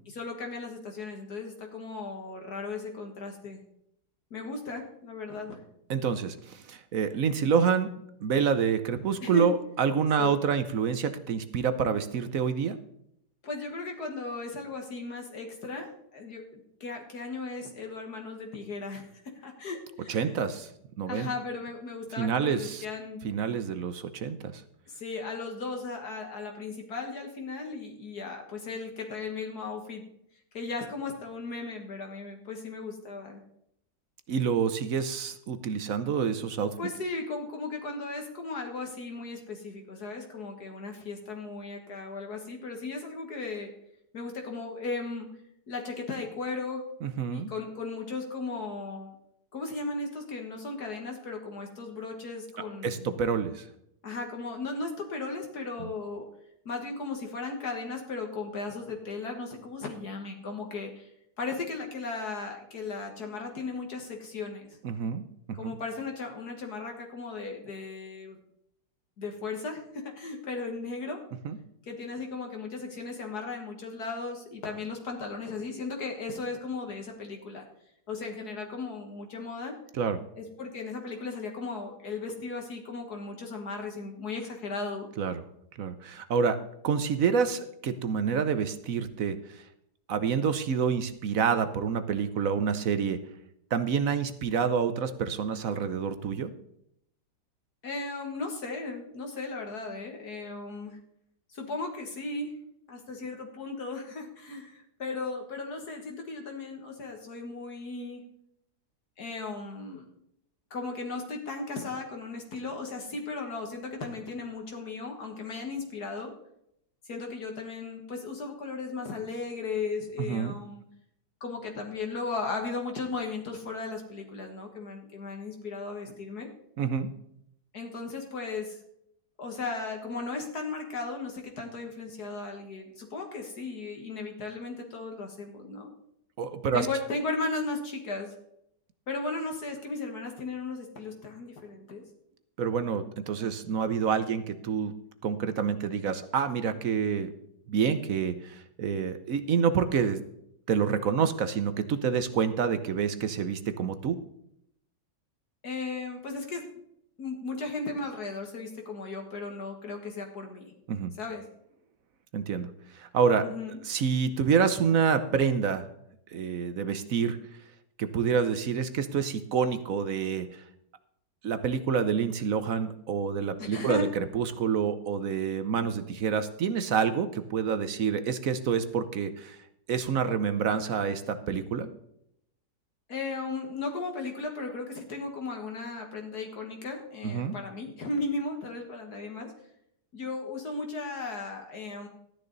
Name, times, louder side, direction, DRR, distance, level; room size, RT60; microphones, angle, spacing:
voice 1, 0.1-3.6 4.3-5.6 9.2-9.5 10.2-10.4 13.4-20.3 21.1-23.2 24.9-30.0 30.5-33.4 36.8-43.7 44.1-45.3 45.7-46.8 47.3-49.1 49.5-53.1 54.0-56.3 56.7-64.8 65.5-68.4 69.2-71.2 71.8-77.7 78.1-79.8 80.4-85.1 97.8-101.0 101.5-102.5 102.9-108.2 109.2-110.1 110.7-116.3 117.1-120.8 121.4-126.5 127.7-128.8 129.4-135.9 136.7-138.4 139.1-142.0 155.6-156.6 157.2-160.7 161.2-161.4 163.4-163.8 173.6-174.1 183.1-189.5 190.1-192.1, left 3 dB, 60° left, 3 dB, 2.0 m, -36 dB
voice 2, 5.9-7.9 8.2-12.8 20.1-20.7 21.0-21.3 22.2-22.8 23.2-24.6 34.3-36.7 47.0-47.5 52.8-53.6 55.8-55.9 64.8-65.7 71.4-71.6 79.9-80.2 85.2-85.4 85.8-86.6 86.8-89.6 90.1-93.2 93.7-96.5 120.2-120.6 126.8-127.1 136.4-136.9 142.6-144.9 145.2-147.3 147.7-150.2 150.7-154.2 160.9-161.1 162.3-163.5 163.8-165.9 166.3-167.4 168.0-170.6 171.4-179.6 179.9-181.9 187.2-187.5, right 6 dB, 60° right, 11 dB, 1.1 m, -28 dB
13.5 x 10.0 x 4.0 m, 0.74 s
omnidirectional pair, 1.9 m